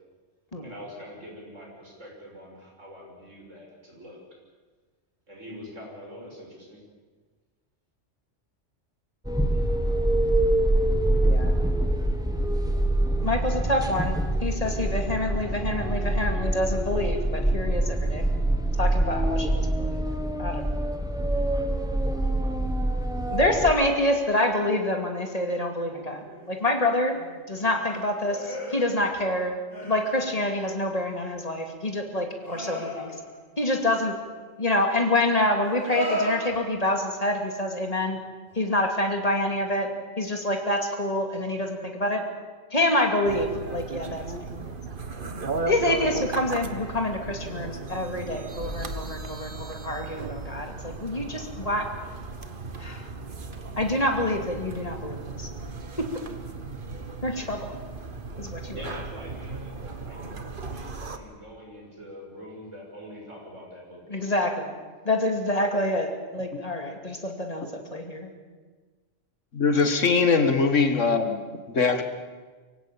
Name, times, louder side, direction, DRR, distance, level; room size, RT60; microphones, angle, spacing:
voice 1, 0.6-4.2 5.3-6.8 58.7-64.3, equal, 85° right, -2 dB, 6.8 m, -44 dB
sound 1, 9.2-23.7, right 1 dB, 5° right, 1.6 m, -25 dB
voice 2, 11.2-11.5 13.2-18.2 18.8-20.1 20.4-20.8 23.3-27.2 27.5-29.5 29.8-33.1 33.6-34.2 34.6-38.2 38.5-39.9 40.2-42.2 42.7-44.2 45.6-51.9 52.8-53.1 53.8-55.5 56.0-56.1 57.2-57.7 58.4-58.8 64.1-64.7 65.0-67.7 67.9-68.3, left 1 dB, 30° left, 4 dB, 2.6 m, -27 dB
sound 2, 26.2-26.7 27.0-29.4 29.7-30.4 30.9-31.2 32.4-33.4 34.6-34.7 35.6-37.1 38.5-38.6, left 1 dB, 50° left, 6.9 m, -35 dB
sound 3, 43.2-61.2, right 3 dB, 45° right, 1.5 m, -36 dB
voice 3, 69.5-71.4 71.7-72.0, left 4 dB, 80° left, 7 dB, 2.2 m, -21 dB
24.5 x 16.5 x 8.9 m, 1.4 s
omnidirectional pair, 1.3 m